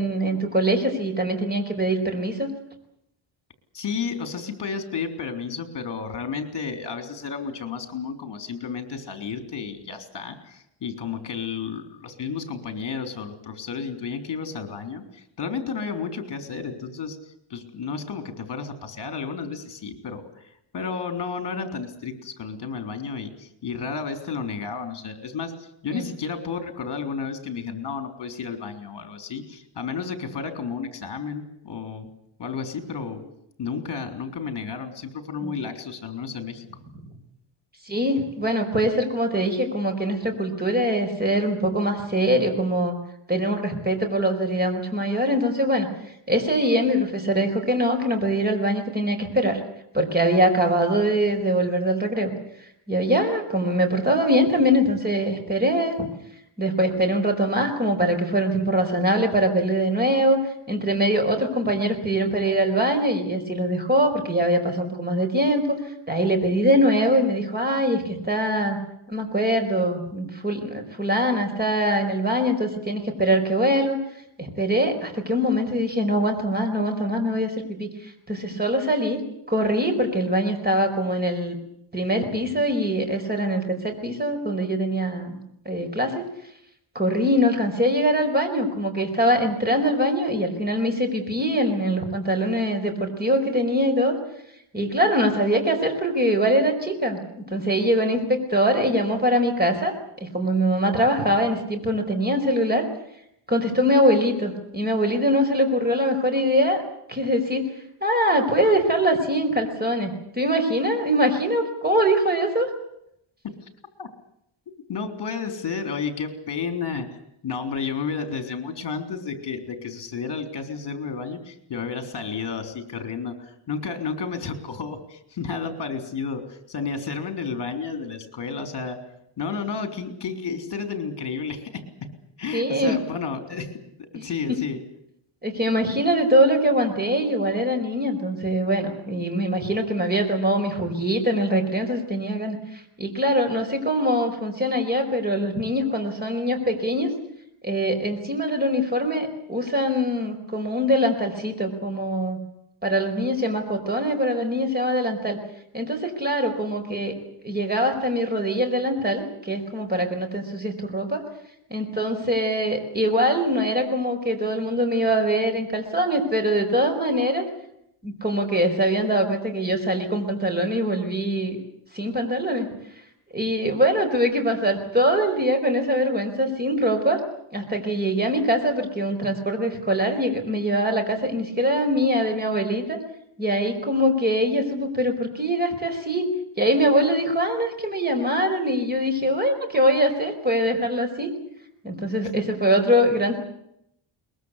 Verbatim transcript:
en, en tu colegio si también tenían que pedir permiso? Sí, o sea, sí podías pedir permiso, pero realmente a veces era mucho más común como simplemente salirte y ya está. Y como que el- los mismos compañeros o los profesores intuían que ibas al baño. Realmente no había mucho que hacer, entonces, pues no es como que te fueras a pasear, algunas veces sí, pero, pero no, no eran tan estrictos con el tema del baño y, y rara vez te lo negaban. O sea, es más, yo ni Mm. siquiera puedo recordar alguna vez que me dijeron, no, no puedes ir al baño o algo así, a menos de que fuera como un examen o, o algo así, pero... Nunca, nunca me negaron, siempre fueron muy laxos, al menos en México. Sí, bueno, puede ser como te dije, como que nuestra cultura es ser un poco más serio, como tener un respeto por la autoridad mucho mayor. Entonces, bueno, ese día mi profesora dijo que no, que no podía ir al baño, que tenía que esperar, porque había acabado de, de volver del recreo. Y yo ya, como me portaba bien también, entonces esperé. Después esperé un rato más, como para que fuera un tiempo razonable para pedirle de nuevo. Entre medio, otros compañeros pidieron para ir al baño y así los dejó, porque ya había pasado un poco más de tiempo. De ahí le pedí de nuevo y me dijo, ay, es que está, no me acuerdo, ful- fulana está en el baño, entonces tienes que esperar que vuelva. Esperé hasta que un momento y dije, no aguanto más, no aguanto más, me voy a hacer pipí. Entonces solo salí, corrí porque el baño estaba como en el primer piso y eso era en el tercer piso donde yo tenía eh, clase. Corrí y no alcancé a llegar al baño, como que estaba entrando al baño y al final me hice pipí en, en los pantalones deportivos que tenía y todo. Y claro, no sabía qué hacer porque igual era chica. Entonces ahí llegó el inspector y llamó para mi casa. Es como mi mamá trabajaba, en ese tiempo no tenía celular. Contestó mi abuelito y mi abuelito no se le ocurrió la mejor idea que decir, ah, puede dejarla así en calzones. ¿Tú imaginas? ¿Imaginas cómo dijo eso? No puede ser, oye, qué pena. No, hombre, yo me hubiera, desde mucho antes de que, de que sucediera el casi hacerme baño, yo me hubiera salido así corriendo. Nunca, nunca me tocó nada parecido, o sea, ni hacerme en el baño de la escuela, o sea, no, no, no, qué, qué, qué historia tan increíble. O sea, Sí. bueno, sí, sí. Es que imagínate todo lo que aguanté, y igual era niña, entonces, bueno, y me imagino que me había tomado mi juguito en el recreo, entonces tenía ganas. Y claro, no sé cómo funciona allá, pero los niños cuando son niños pequeños, eh, encima del uniforme usan como un delantalcito, como para los niños se llama cotona y para las niñas se llama delantal. Entonces, claro, como que llegaba hasta mi rodilla el delantal, que es como para que no te ensucies tu ropa. Entonces, igual no era como que todo el mundo me iba a ver en calzones, pero de todas maneras, como que se habían dado cuenta que yo salí con pantalones y volví sin pantalones. Y bueno, tuve que pasar todo el día con esa vergüenza, sin ropa, hasta que llegué a mi casa, porque un transporte escolar lleg- me llevaba a la casa y ni siquiera era mía, de mi abuelita. Y ahí como que ella supo, pero ¿por qué llegaste así? Y ahí mi abuelo dijo, ah, no, es que me llamaron. Y yo dije, bueno, ¿qué voy a hacer? Puede dejarlo así. Entonces, ese fue otro gran...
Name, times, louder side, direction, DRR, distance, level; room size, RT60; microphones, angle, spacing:
voice 1, 0.0-2.5 25.9-26.1 35.4-35.5 37.8-43.0 43.3-45.9 46.3-49.6 49.9-52.3 52.9-56.1 56.6-60.4 60.7-65.8 66.1-68.8 69.1-74.0 74.4-77.5 77.8-77.9 78.3-79.2 79.5-81.6 81.9-85.4 85.6-86.2 86.9-94.1 94.7-97.2 97.5-102.9 103.5-106.8 107.1-107.7 108.0-112.7 132.5-133.0 134.1-134.2 135.4-147.1 147.6-152.4 152.8-155.4 155.7-157.1 157.4-161.2 161.7-167.4 168.0-171.6 171.9-172.7 173.3-177.2 177.5-183.0 183.4-186.3 186.6-191.3 191.8-193.4, equal, 20° right, 5 dB, 4.8 m, -23 dB
voice 2, 3.7-17.2 17.5-32.1 32.4-33.2 33.6-36.7 113.4-113.7 114.0-114.1 114.9-117.1 117.4-129.0 129.4-131.8 132.4-133.7 134.0-134.8, left 5 dB, 55° left, 7 dB, 3.7 m, -32 dB
22.5 x 21.0 x 8.2 m, 0.76 s
wide cardioid pair, 145°, 50 cm